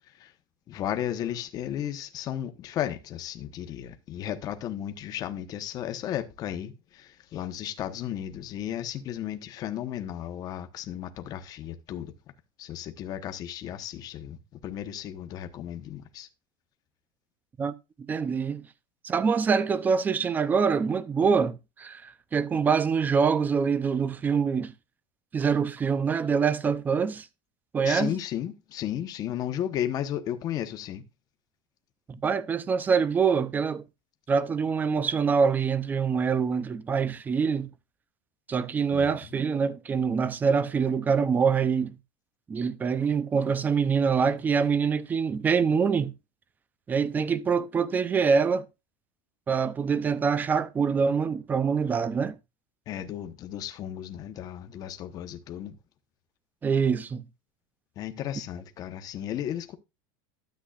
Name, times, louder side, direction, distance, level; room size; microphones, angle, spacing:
voice 1, 0.7-12.1 12.6-16.3 27.8-31.0 38.9-39.4 52.9-55.8 58.0-59.8, left 11 dB, 30° left, 1.1 m, -34 dB
voice 2, 18.1-18.6 19.0-24.7 25.3-27.3 27.7-28.2 32.1-33.8 34.3-37.7 38.5-41.9 42.5-46.1 46.9-48.7 49.5-52.4 56.6-57.2, right 6 dB, 15° right, 0.5 m, -25 dB
13.0 x 8.0 x 2.5 m
supercardioid pair, 160°, 12 cm